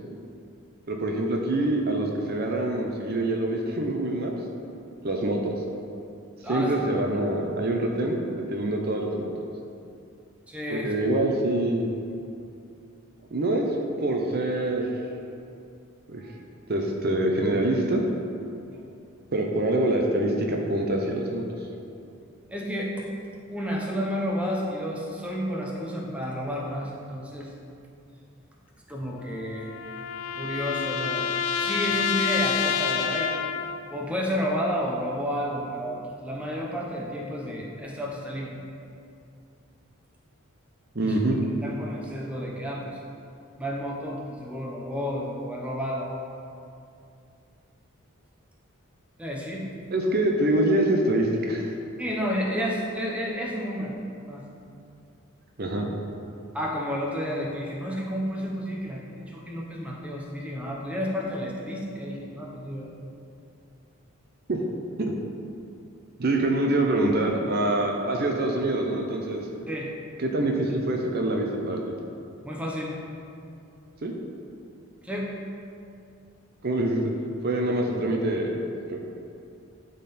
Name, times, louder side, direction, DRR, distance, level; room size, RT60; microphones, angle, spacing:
voice 1, 0.9-4.3 5.0-5.5 6.5-9.3 10.7-11.9 13.3-13.7 14.0-14.9 16.1-16.3 16.7-18.0 19.3-21.4 40.9-41.4 49.9-51.8 55.6-55.9 64.5-64.6 65.0-65.1 66.2-69.5 70.2-71.9 74.0-74.1 76.6-77.1 77.4-78.6 78.9-79.0, right 1 dB, 45° right, 1 dB, 0.7 m, -25 dB
voice 2, 6.4-6.8 10.5-10.9 22.5-22.9 23.5-27.5 28.9-29.7 30.3-31.3 31.6-33.4 33.9-38.6 41.0-41.2 41.6-43.0 43.6-46.1 49.2-49.7 52.0-54.0 54.2-54.4 56.5-62.9 69.7-69.9 72.4-73.0 75.0-75.3, equal, 5° right, -3 dB, 0.8 m, -31 dB
sound 1, 29.2-33.9, left 7 dB, 75° left, 0.4 m, -28 dB
12.0 x 4.0 x 4.2 m, 2.6 s
head